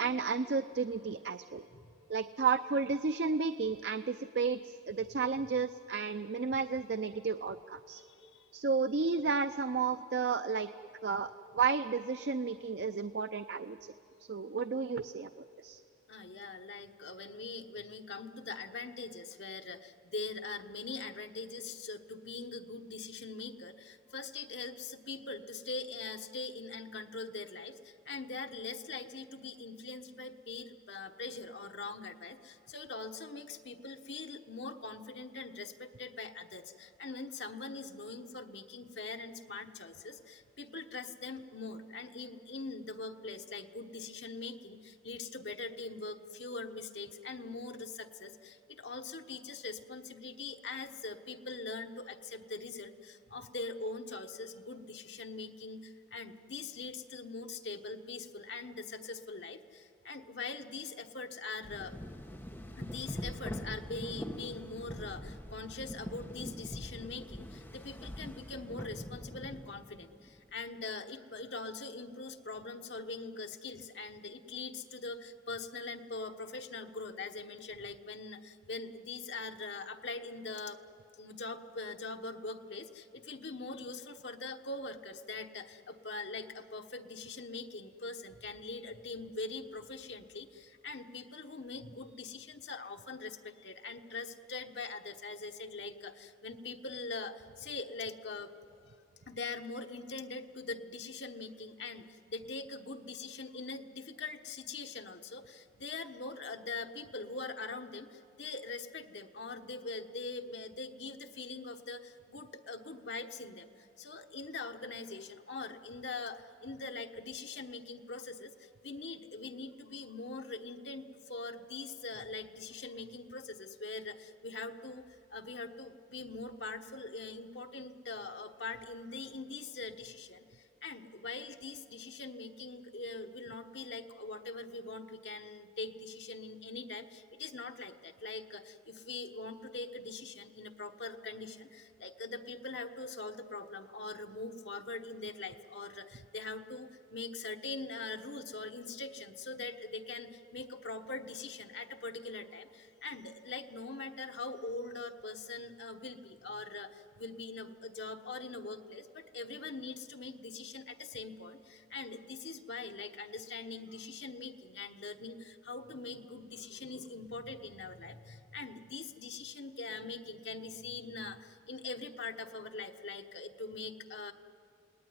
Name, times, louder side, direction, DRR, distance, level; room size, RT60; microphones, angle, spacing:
voice 1, 0.0-1.6 2.1-8.0 8.5-10.7 11.0-13.8 14.3-15.3 15.6-15.8, right 5 dB, 70° right, 11 dB, 0.6 m, -32 dB
voice 2, 7.9-8.4 16.1-61.9 62.8-80.8 81.2-98.5 99.3-174.3, left 3 dB, 80° left, 5 dB, 1.2 m, -43 dB
sound 1, 61.6-70.4, equal, 10° left, 1.3 m, -43 dB
29.0 x 19.0 x 9.6 m, 2.6 s
head